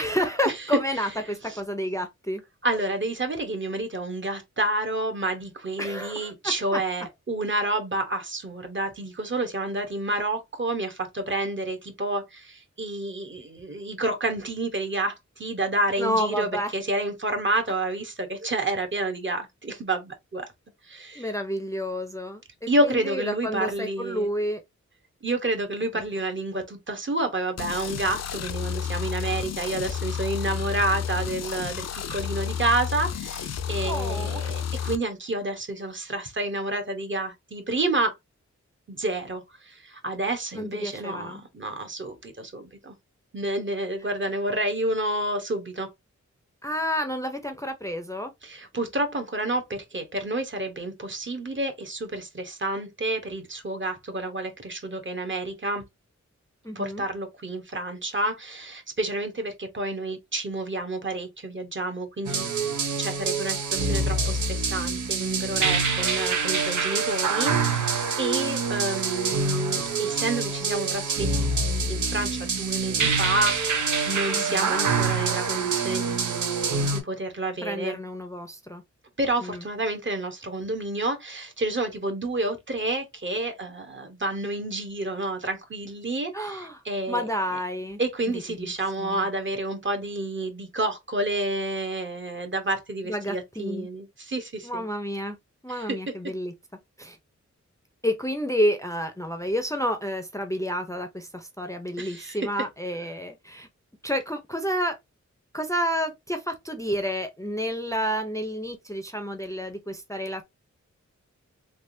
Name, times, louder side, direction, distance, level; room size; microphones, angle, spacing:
voice 1, 0.0-2.4 5.8-6.3 6.7-6.8 16.0-16.7 21.2-24.6 33.8-34.4 40.6-41.4 46.6-48.3 56.6-57.0 74.3-74.7 77.6-78.8 79.4-79.7 86.3-86.8 87.1-88.0 88.3-88.7 89.0-89.3 93.1-93.9 94.6-95.4 95.6-96.5 97.0-97.2 98.0-103.7 104.0-105.0 105.5-110.4, equal, 10° left, 0.5 m, -30 dB
voice 2, 2.6-20.5 20.8-21.3 22.7-24.3 25.2-38.2 38.9-42.9 43.3-45.9 48.4-55.8 56.7-78.0 79.2-87.2 88.0-94.8 95.7-96.1 102.0-102.4, right 2 dB, 40° right, 1.0 m, -29 dB
sound 1, 27.6-35.0, left 8 dB, 60° left, 0.5 m, -31 dB
sound 2, 62.3-77.0, right 4 dB, 90° right, 0.9 m, -26 dB
3.4 x 2.9 x 2.6 m
wide cardioid pair, 80°, 29 cm